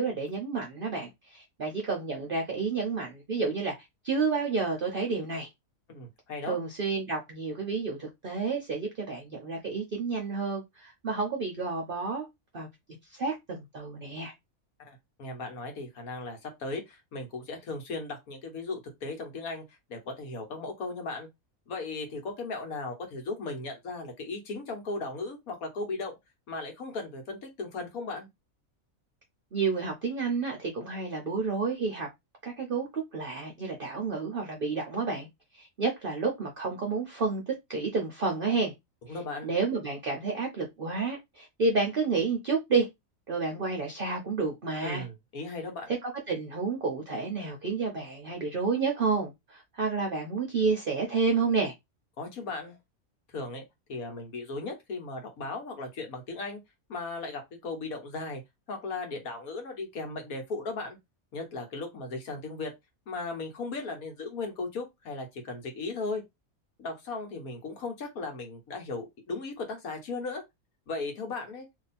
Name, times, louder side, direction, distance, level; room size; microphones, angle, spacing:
voice 1, 0.0-3.8 4.0-5.5 6.4-12.3 12.5-12.7 13.1-14.3 29.5-32.1 32.4-35.3 35.5-38.7 39.1-39.2 39.4-42.9 43.3-45.0 45.9-51.7, right 4 dB, 50° right, 0.8 m, -30 dB
voice 2, 5.9-6.6 14.8-19.6 19.9-21.3 21.7-26.2 26.5-28.3 39.1-39.5 44.8-45.9 52.2-52.8 53.3-53.6 53.9-56.6 56.9-58.4 58.7-61.0 61.3-62.7 63.1-66.2 66.8-70.4 70.9-71.7, left 3 dB, 85° left, 1.6 m, -37 dB
2.9 x 2.7 x 4.1 m
omnidirectional pair, 1.5 m